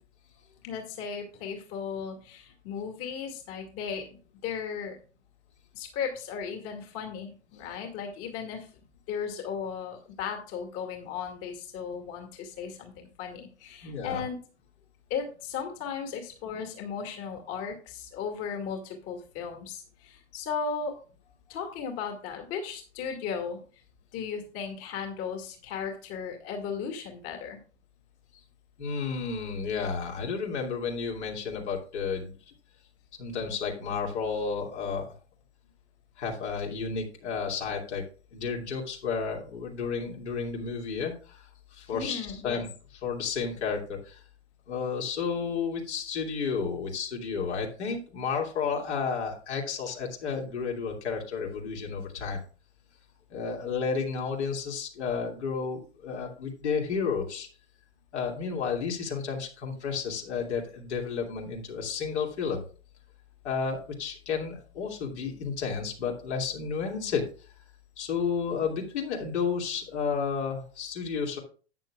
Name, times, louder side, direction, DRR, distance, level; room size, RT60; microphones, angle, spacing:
voice 1, 0.6-5.0 5.7-8.7 9.1-14.4 15.1-21.0 21.5-23.8 24.1-27.6 41.9-42.6, left 6 dB, 40° left, 3 dB, 2.2 m, -36 dB
voice 2, 13.8-14.2 28.8-32.3 33.2-35.1 36.2-38.0 38.3-42.7 43.0-44.2 44.7-52.4 53.3-57.5 58.1-62.6 63.4-67.2 68.0-71.4, left 5 dB, 70° left, 0 dB, 2.8 m, -32 dB
12.5 x 8.8 x 2.4 m, 0.38 s
hypercardioid pair, 100°, 35 cm